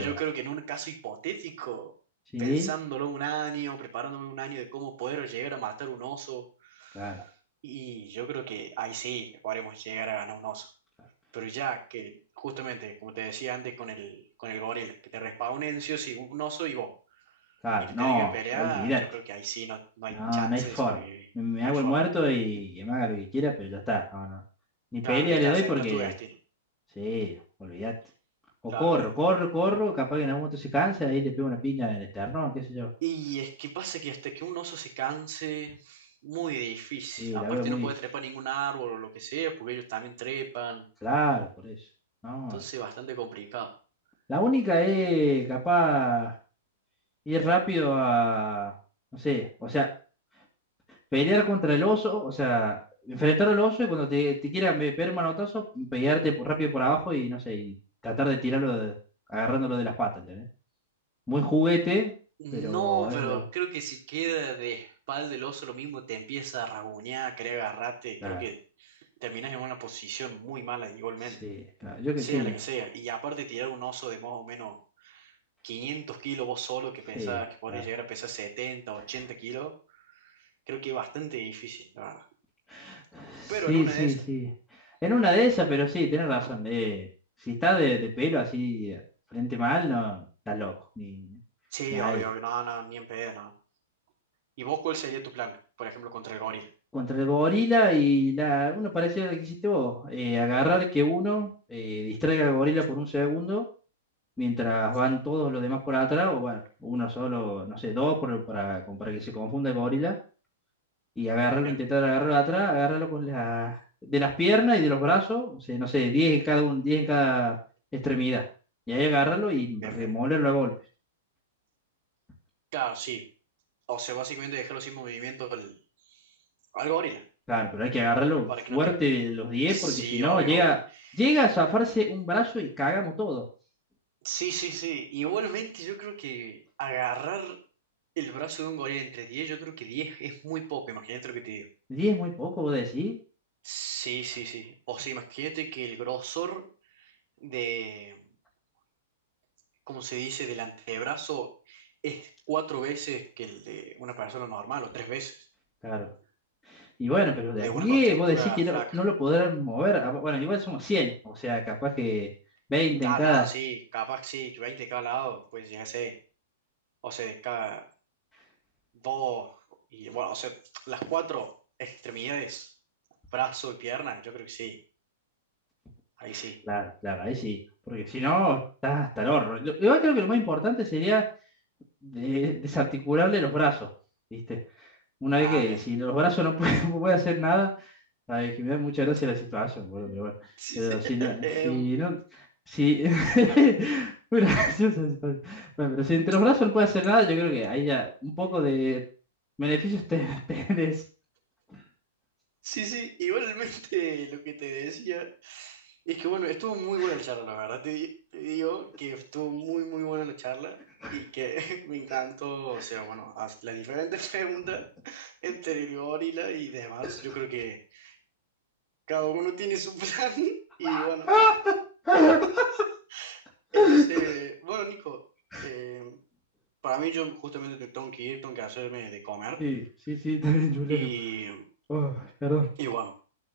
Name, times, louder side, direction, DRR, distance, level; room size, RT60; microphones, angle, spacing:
voice 1, 0.0-1.9 2.4-7.3 7.6-10.7 11.3-16.9 17.8-21.3 21.6-22.0 25.0-26.4 28.7-28.9 33.0-40.8 42.5-43.7 62.4-71.4 72.2-74.8 75.0-75.3 75.6-79.7 80.1-80.3 80.7-82.2 83.5-84.1 91.7-93.5 94.6-96.7 111.6-111.8 119.8-120.2 122.7-123.2 123.9-125.7 126.1-126.2 126.7-127.2 128.5-128.8 129.7-130.7 134.2-137.6 138.2-141.7 143.6-146.6 147.0-147.1 147.4-148.3 149.9-155.3 157.6-159.0 163.0-166.1 167.0-167.9 169.0-169.5 169.9-170.5 170.9-171.5 171.8-172.7 173.3-174.8 176.2-176.6 185.4-185.8 190.6-191.9 202.6-210.8 211.1-218.2 219.1-221.3 222.2-222.3 223.1-223.4 223.7-225.2 225.6-226.2 226.8-229.6 230.9-231.6 232.8-233.1, right 10 dB, 50° right, 1 dB, 3.1 m, -34 dB
voice 2, 2.3-2.7 6.9-7.2 17.6-19.0 20.1-21.0 21.3-24.4 24.9-26.1 27.0-27.3 27.6-27.9 28.6-32.9 37.2-37.9 41.0-41.8 42.2-42.6 44.3-46.3 47.3-48.7 49.1-49.9 51.1-52.8 53.0-57.7 58.0-58.9 59.3-60.4 61.3-62.1 62.5-63.4 68.2-68.4 71.4-72.5 77.1-77.4 77.7-77.8 82.7-84.5 85.0-87.1 87.5-89.0 89.3-91.4 91.9-92.2 96.9-103.6 104.4-110.1 111.2-117.6 118.0-118.4 118.9-120.7 127.5-130.8 131.1-133.4 141.9-143.1 155.8-156.1 156.7-162.3 162.7-163.5 176.3-176.4 176.7-177.6 177.9-181.2 182.0-183.9 184.3-184.6 185.2-187.9 188.3-190.3 190.8-199.0 199.6-201.0 207.0-207.2 211.0-211.2 212.7-212.8 217.0-217.1 220.8-221.8 222.0-222.9 223.7-224.3 225.5-225.7 229.6-229.8 230.1-231.1 231.9-232.7, equal, 5° left, -4 dB, 2.7 m, -26 dB
12.5 x 5.1 x 6.8 m, 0.35 s
hypercardioid pair, 155°, 0 cm